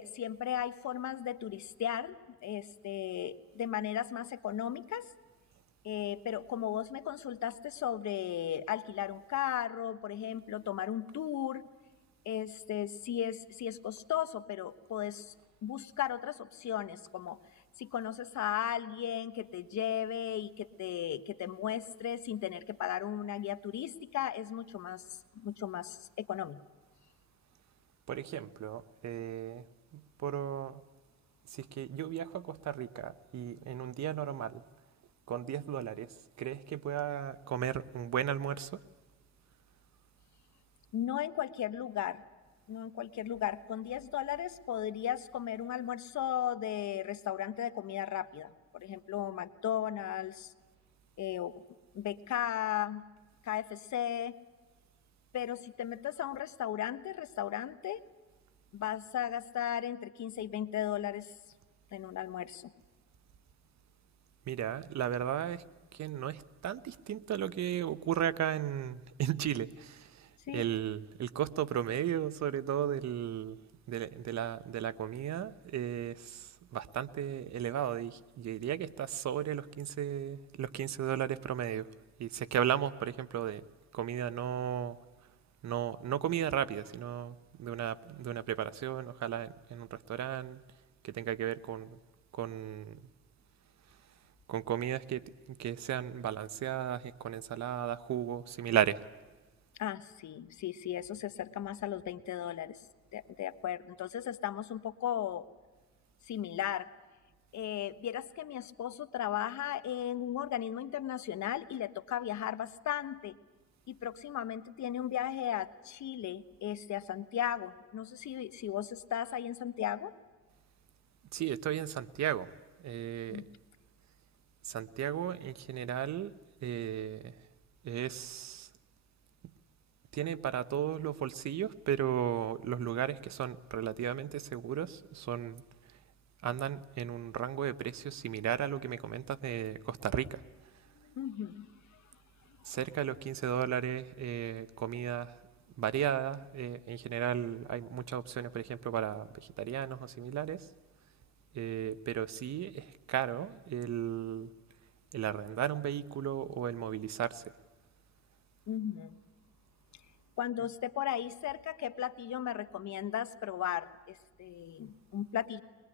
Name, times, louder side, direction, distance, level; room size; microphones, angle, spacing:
voice 1, 0.0-2.2 2.4-5.1 5.8-11.6 12.2-15.3 15.6-17.4 17.8-25.0 25.3-26.6 40.9-42.2 42.7-50.5 51.2-51.6 51.9-53.0 53.4-54.4 55.3-58.0 58.7-61.3 61.9-62.7 70.5-70.7 99.8-102.8 103.1-105.5 106.2-106.9 107.5-113.4 113.9-120.1 123.3-123.4 141.0-141.7 141.9-142.0 158.7-159.2 160.4-165.6, left 11 dB, 65° left, 1.3 m, -36 dB
voice 2, 28.1-29.6 29.9-30.8 31.5-34.6 35.3-38.8 64.5-65.6 65.9-73.6 73.9-81.9 82.2-83.6 83.9-85.0 85.6-90.6 91.0-92.0 92.3-93.1 94.5-99.1 121.3-122.5 122.8-123.5 124.6-126.3 126.6-127.4 127.8-128.7 130.1-135.6 136.4-140.4 142.6-145.4 145.8-150.7 151.5-154.5 155.1-157.5, right 10 dB, 65° right, 1.1 m, -35 dB
22.5 x 22.0 x 10.0 m
cardioid pair, 90°, 30 cm